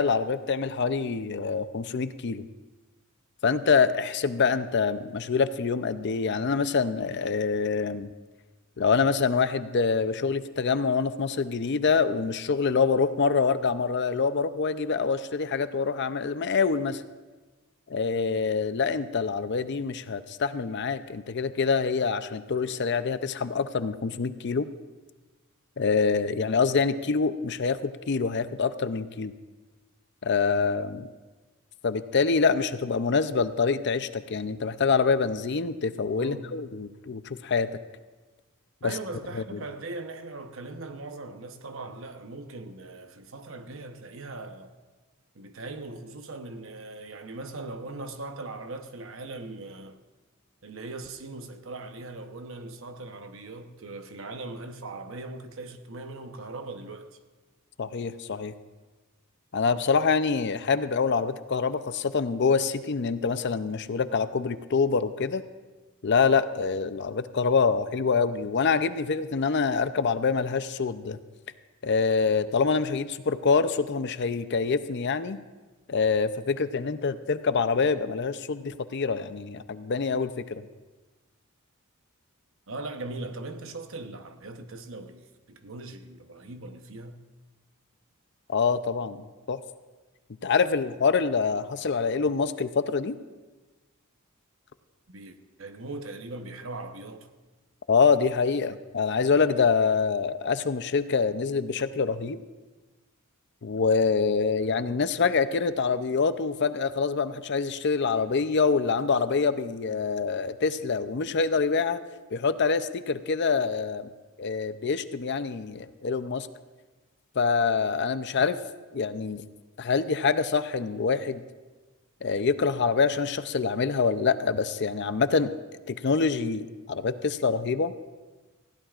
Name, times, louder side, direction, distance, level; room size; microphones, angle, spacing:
voice 1, 0.0-2.4 3.4-8.1 8.8-17.0 17.9-24.7 25.8-29.3 30.2-31.1 31.8-37.7 38.8-38.9 39.3-39.6 57.8-58.5 59.5-65.4 66.0-71.2 71.8-75.4 75.9-80.6 88.5-89.6 90.4-93.2 97.9-102.4 103.6-112.0 112.3-114.1 114.4-116.5 117.4-118.6 118.9-119.4 119.8-121.4 122.2-125.5 125.9-127.9, left 5 dB, 55° left, 0.5 m, -25 dB
voice 2, 36.2-36.7 38.8-44.7 45.3-50.0 50.6-57.2 82.7-87.2 95.1-97.3, right 2 dB, 65° right, 0.9 m, -40 dB
20.0 x 15.5 x 2.5 m
head